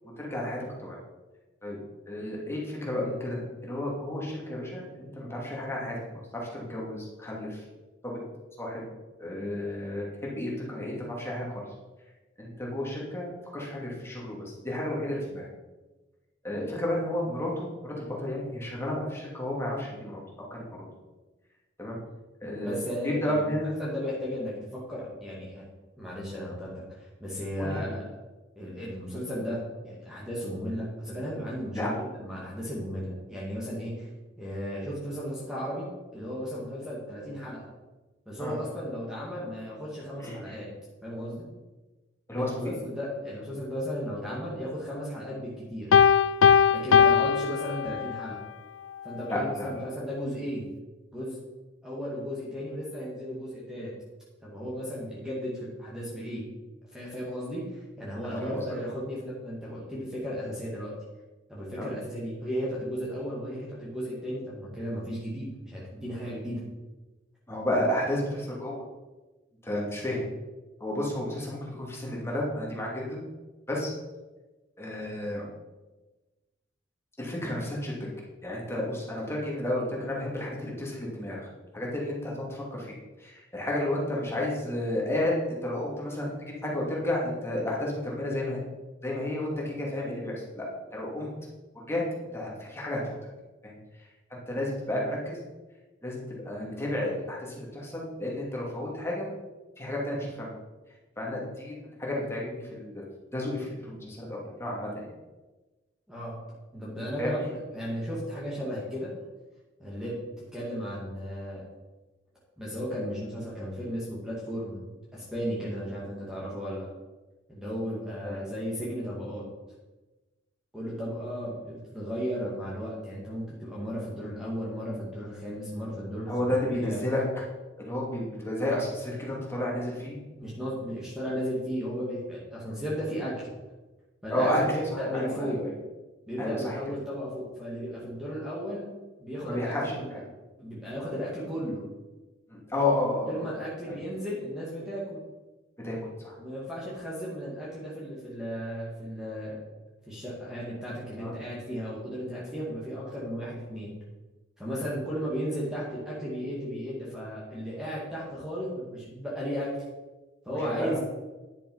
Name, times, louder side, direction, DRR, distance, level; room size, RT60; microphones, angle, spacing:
voice 1, 0.2-1.0 1.6-1.8 2.1-6.0 6.5-7.6 8.0-8.2 8.6-8.8 9.2-11.6 12.4-15.5 16.4-20.2 20.5-20.9 21.8-22.0 22.4-22.8 23.0-23.8 27.6-28.0 31.7-31.9 38.4-38.6 40.2-40.6 42.3-42.8 49.3-49.9 58.4-58.5 61.8-61.9 67.5-68.8 69.6-70.2 70.8-73.2 73.7-73.9 74.8-75.4 77.2-77.9 78.4-81.4 81.7-86.3 86.6-88.6 89.0-90.6 90.9-91.3 91.7-92.0 92.3-93.0 93.6-93.7 94.3-95.4 96.0-99.3 99.8-100.5 101.2-103.0 103.3-105.1 107.2-107.3 118.2-118.4 126.3-127.2 127.8-130.2 134.3-134.6 134.9-135.7 136.4-136.8 139.5-140.2 142.5-143.5 143.9-144.0 145.8-146.3 151.2-151.3 154.7-154.8 160.5-161.0, left 1 dB, 15° left, -3 dB, 2.7 m, -32 dB
voice 2, 22.6-23.4 23.8-25.6 26.0-28.0 28.6-34.1 34.4-37.7 38.3-40.7 41.0-41.5 42.3-42.5 42.8-45.9 46.7-48.4 49.0-50.7 51.1-51.4 51.8-53.9 54.4-56.4 56.9-60.9 61.5-66.6 106.1-106.4 106.7-109.1 109.8-110.2 110.5-111.6 112.6-116.9 117.5-119.4 120.7-126.3 126.8-127.0 130.4-133.5 134.2-135.6 136.3-138.9 139.2-140.2 140.6-141.8 143.3-145.2 146.4-149.6 150.1-153.9 154.6-159.7 160.5-161.0, equal, 5° right, -7 dB, 2.2 m, -35 dB
Piano, 45.9-48.3, left 7 dB, 75° left, 0.4 m, -20 dB
10.5 x 6.7 x 5.6 m, 1.1 s
head